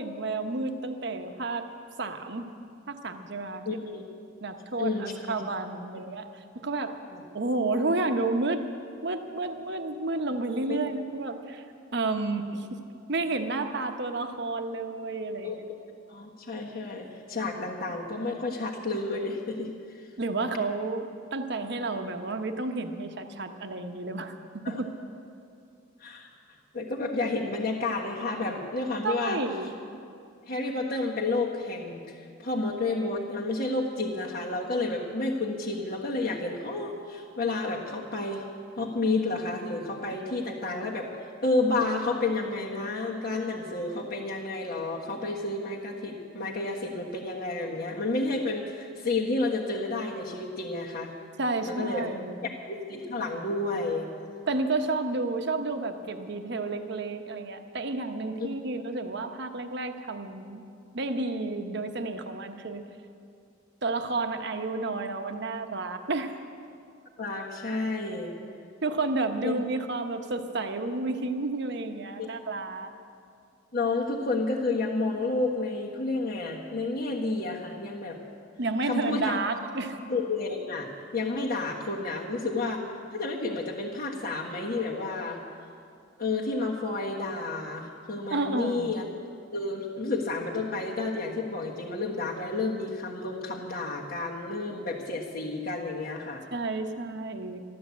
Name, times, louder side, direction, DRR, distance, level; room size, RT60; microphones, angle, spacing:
voice 1, 0.0-1.6 2.0-2.4 2.9-3.8 4.4-6.3 6.5-7.0 7.3-8.6 9.0-11.6 11.9-12.8 13.1-15.6 20.2-24.9 29.0-29.7 51.4-52.4 54.5-60.6 60.9-62.8 63.8-66.4 68.8-72.9 78.6-80.0 88.3-88.9 96.5-97.6, right 3 dB, 60° right, 6 dB, 1.0 m, -31 dB
voice 2, 3.6-4.0 4.8-5.4 7.1-7.2 10.7-10.8 12.2-12.6 15.4-15.6 16.1-20.1 24.6-24.8 26.0-26.3 26.7-29.4 30.5-38.5 38.8-41.1 41.4-51.1 51.6-52.1 52.4-54.1 58.4-58.5 67.2-68.3 69.4-69.5 72.2-72.3 73.7-78.2 78.8-79.7 80.1-85.4 86.2-89.1 89.5-96.4, left 3 dB, 50° left, -5 dB, 1.5 m, -31 dB
14.0 x 12.5 x 8.4 m, 2.4 s
head